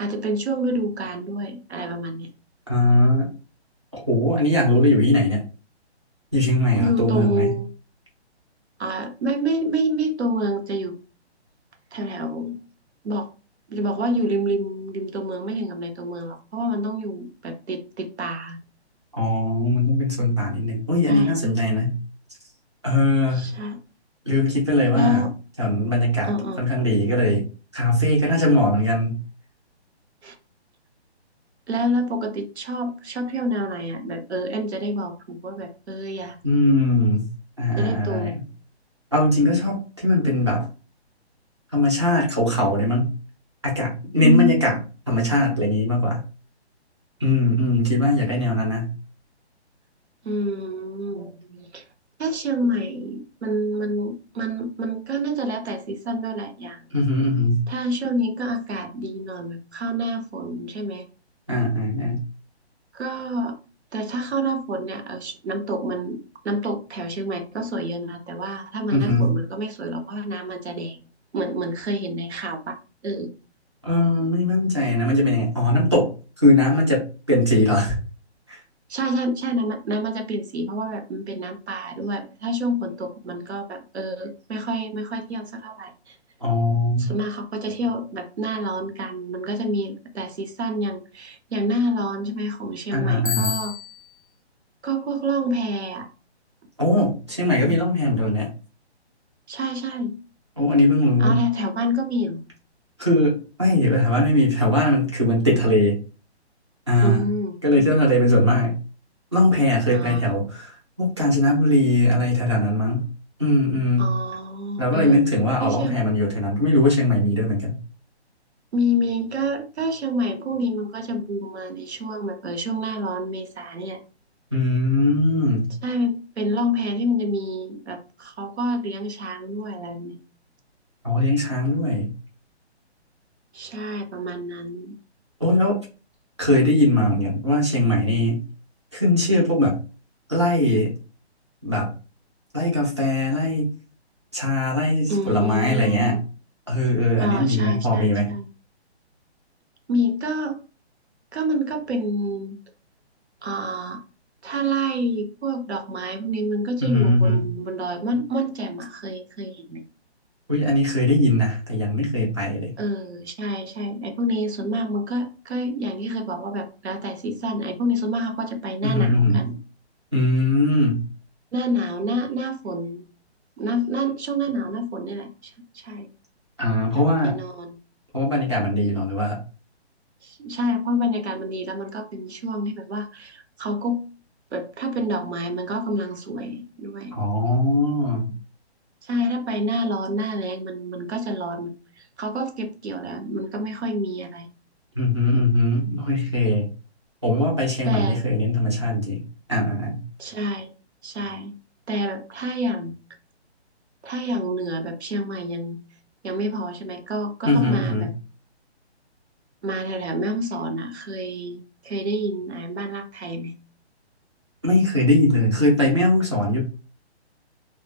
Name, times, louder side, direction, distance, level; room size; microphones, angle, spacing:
voice 1, 0.0-2.3 6.8-7.7 8.8-11.0 11.9-12.6 13.0-13.3 13.7-18.6 21.1-21.3 23.3-23.8 24.9-25.3 26.2-26.6 30.2-30.4 31.7-36.4 37.8-38.4 44.2-44.8 50.2-51.8 52.2-56.9 57.7-61.0 62.9-63.6 63.9-66.2 66.4-71.0 71.3-72.8 73.0-73.3 78.9-86.2 87.0-93.7 94.8-96.1 99.5-100.2 101.2-102.4 107.0-107.6 109.9-110.4 114.0-115.2 115.6-116.0 118.7-124.0 125.8-130.2 133.5-134.9 145.1-146.3 147.2-148.5 149.9-150.6 151.3-152.6 153.4-154.0 154.4-159.8 162.8-169.6 171.5-173.1 173.6-176.1 176.9-177.8 180.2-184.1 184.5-187.1 189.0-194.5 197.8-198.2 200.2-200.7 201.0-201.5 201.9-203.0 204.0-205.8 206.2-208.1 209.6-213.5, equal, 70° right, 0.7 m, -27 dB
voice 2, 2.7-3.3 3.9-5.4 6.3-7.5 19.1-22.0 22.8-23.5 24.3-25.3 25.6-26.3 26.6-27.5 27.7-29.2 36.4-37.3 37.6-38.4 39.1-40.7 41.7-43.1 43.6-44.8 45.1-46.2 47.2-48.9 56.9-57.6 61.5-62.2 68.9-69.3 73.8-78.0 78.5-78.6 86.4-87.1 92.9-93.5 96.8-98.5 100.6-101.4 103.0-106.0 106.9-107.3 107.6-108.8 109.3-113.1 113.4-114.2 114.8-117.8 124.5-125.7 131.0-132.1 135.4-135.8 136.4-138.5 138.9-139.8 140.3-140.9 141.6-141.9 142.5-143.7 144.3-146.2 146.7-148.3 156.8-157.5 160.5-162.8 168.8-169.5 170.1-171.1 176.6-177.4 178.1-179.4 187.1-188.3 195.0-196.7 197.2-199.2 199.5-200.0 207.4-208.1 214.6-216.6, left 1 dB, 25° right, 0.6 m, -20 dB
Bicycle bell, 93.3-94.2, left 8 dB, 35° left, 0.5 m, -29 dB
2.1 x 2.0 x 3.2 m
hypercardioid pair, 180°, 34 cm